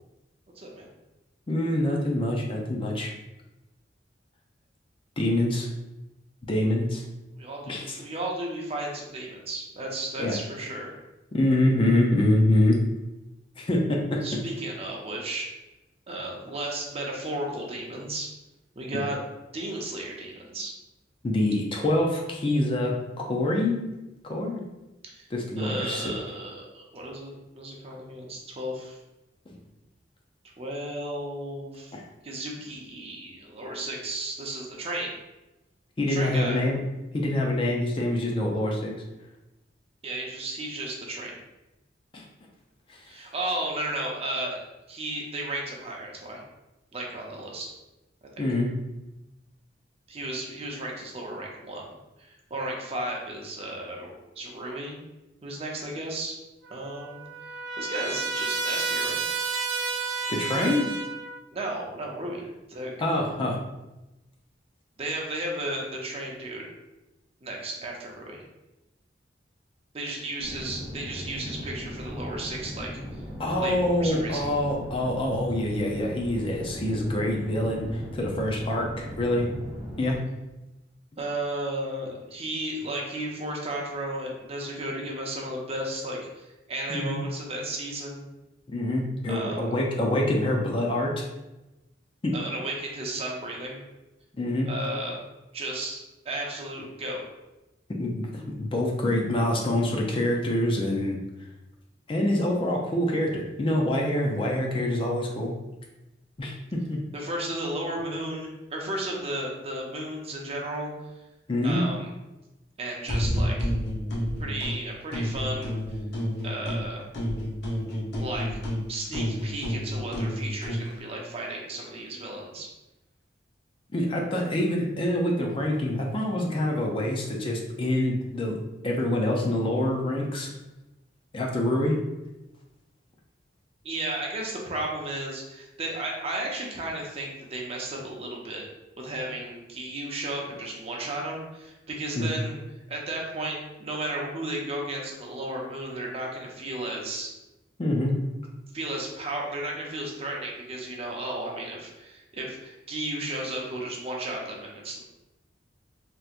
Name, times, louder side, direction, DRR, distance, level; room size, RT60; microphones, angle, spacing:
voice 1, 0.6-0.9 7.4-11.0 14.2-15.5 16.1-18.3 18.8-19.2 19.5-20.7 25.1-25.3 25.6-29.0 30.6-31.9 32.2-35.2 36.1-36.6 40.0-41.4 43.1-46.4 46.9-47.7 48.4-48.5 50.1-51.8 52.2-55.0 55.4-56.4 56.7-57.2 57.8-59.2 61.5-62.4 62.7-62.9 65.0-66.7 67.4-68.4 69.9-73.2 73.6-74.5 81.2-88.2 89.3-89.6 92.3-93.8 94.7-95.2 95.5-97.2 107.1-110.9 111.6-112.1 112.8-113.7 114.4-115.8 116.4-117.0 118.2-118.6 118.9-122.7 133.8-138.7 139.0-142.6 142.9-147.3 148.7-155.0, right 1 dB, 35° right, -1 dB, 0.6 m, -34 dB
voice 2, 1.5-3.1 5.2-5.7 6.5-7.0 7.7-8.0 10.2-10.4 11.3-12.8 13.6-14.2 21.2-23.9 24.2-24.6 25.3-26.0 29.5-29.6 31.9-32.0 36.0-36.8 37.1-38.9 42.1-42.2 42.9-43.0 48.4-48.7 60.3-60.9 63.0-63.6 73.4-79.5 80.0-80.2 86.9-87.2 88.7-91.3 92.2-92.3 94.4-94.7 98.0-101.2 102.1-105.5 106.4-107.0 111.5-111.8 123.9-128.6 128.8-130.5 131.3-132.0 142.2-142.4 147.8-148.2, left 1 dB, 30° left, -1 dB, 0.4 m, -26 dB
Trumpet, 56.6-61.4, right 4 dB, 90° right, 0.5 m, -31 dB
sound 1, 70.4-80.2, equal, ahead, 1.3 m, -38 dB
sound 2, 113.1-114.8 115.1-116.9 117.1-120.9, equal, 65° left, 0.9 m, -29 dB
3.3 x 2.9 x 2.4 m, 1.0 s
head